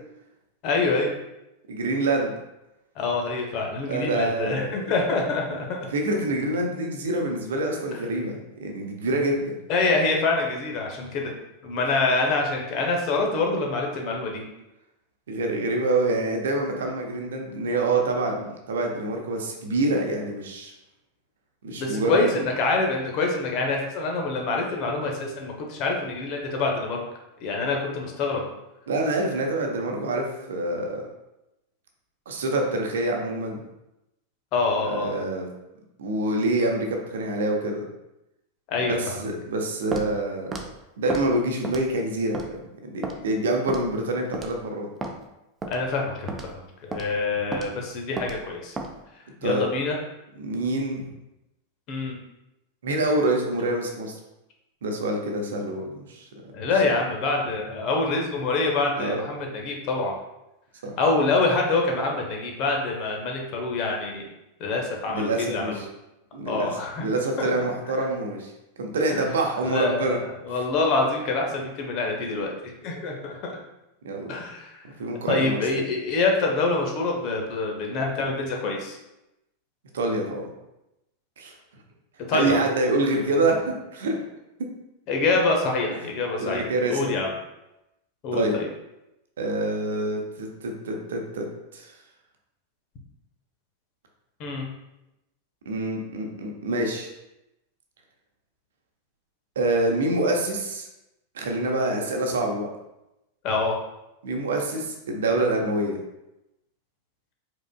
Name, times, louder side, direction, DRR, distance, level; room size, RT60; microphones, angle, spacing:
voice 1, 0.6-1.1 3.0-5.9 7.9-8.0 9.7-11.3 11.6-14.4 21.8-27.0 27.4-28.4 34.5-35.2 38.7-39.2 45.7-46.5 46.9-48.8 49.4-50.0 51.9-52.1 56.5-60.1 61.0-64.3 64.6-65.8 66.5-67.0 67.4-67.5 69.1-69.2 69.6-70.1 70.5-72.5 72.8-73.6 74.3-74.9 75.3-79.0 82.3-82.6 85.1-87.3 88.2-88.7 94.4-94.6 103.4-103.8, left 3 dB, 40° left, 1 dB, 0.9 m, -25 dB
voice 2, 1.7-2.3 3.9-4.9 5.9-9.5 15.3-20.7 21.6-22.3 28.9-31.1 32.3-33.6 34.8-35.5 36.0-37.8 38.8-40.6 41.0-44.9 49.4-49.7 50.4-51.1 52.8-54.2 54.8-56.3 59.0-59.2 60.8-60.9 65.1-65.9 66.3-66.7 67.0-68.5 68.8-70.2 74.0-74.4 74.8-75.6 79.9-80.5 81.4-81.5 82.3-84.2 85.9-86.0 86.4-87.1 88.3-88.6 89.4-91.5 91.7-91.9 95.7-97.1 99.6-100.9 101.3-102.7 104.2-106.0, right 2 dB, 60° right, 2 dB, 0.7 m, -26 dB
Walk footsteps, 39.9-40.1 40.5-40.7 41.1-41.3 41.6-41.9 42.3-42.5 43.0-43.2 43.7-43.9 44.3-44.5 45.0-45.1 45.6-45.8 46.3-46.5 46.9-47.1 47.5-47.7 48.2-48.4 48.8-48.9, right 3 dB, 15° right, 0.5 m, -32 dB
4.9 x 3.9 x 2.2 m, 0.92 s
figure-of-eight pair, 90°, 0 cm